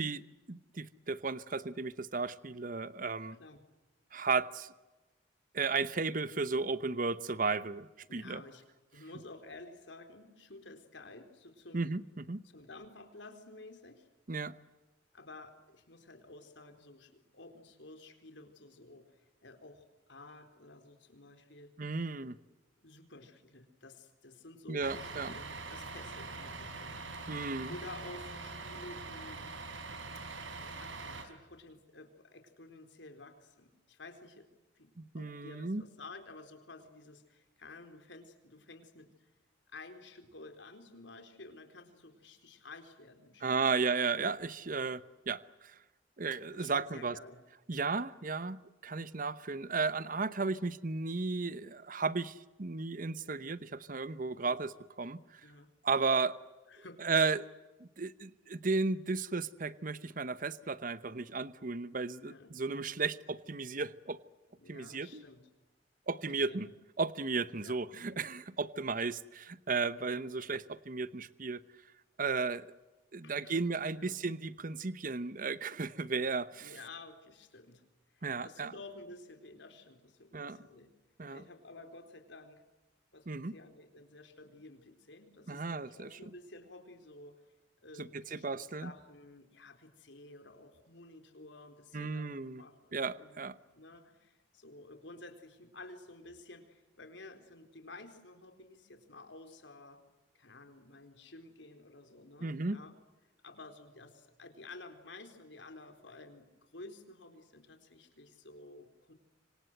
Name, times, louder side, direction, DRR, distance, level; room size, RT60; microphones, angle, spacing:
voice 1, 0.0-3.4 4.1-4.7 5.5-8.4 11.7-12.4 14.3-14.5 21.8-22.3 24.7-25.3 27.3-27.8 35.0-35.8 43.4-45.0 45.3-45.7 46.2-47.2 47.7-54.7 55.0-55.4 55.8-56.3 57.0-57.4 57.8-64.2 64.7-65.2 66.1-66.7 67.0-71.6 72.2-72.7 73.1-76.7 78.2-78.7 80.3-80.6 81.2-81.4 83.3-83.5 85.5-86.2 88.0-88.9 91.9-92.6 92.9-93.6 102.4-102.8, right 4 dB, 45° right, 15 dB, 0.9 m, -34 dB
voice 2, 8.1-8.6 8.9-12.0 12.4-14.1 15.1-21.7 22.1-22.3 22.8-27.0 27.7-29.5 30.1-30.2 30.6-34.5 34.7-39.3 39.7-43.9 44.8-44.9 46.5-47.4 54.3-54.6 55.4-56.0 56.7-57.0 60.6-60.8 62.2-62.6 64.6-65.4 66.1-66.6 67.6-67.8 70.1-70.3 73.2-73.6 73.9-74.2 76.6-77.8 78.1-81.0 81.3-82.6 83.1-87.4 87.8-93.5 93.7-100.0 100.3-102.9 103.4-109.1, left 2 dB, 70° left, 7 dB, 4.1 m, -52 dB
Truck, 24.8-31.2, right 3 dB, 85° right, 4.7 m, -43 dB
26.0 x 26.0 x 7.9 m, 1.1 s
head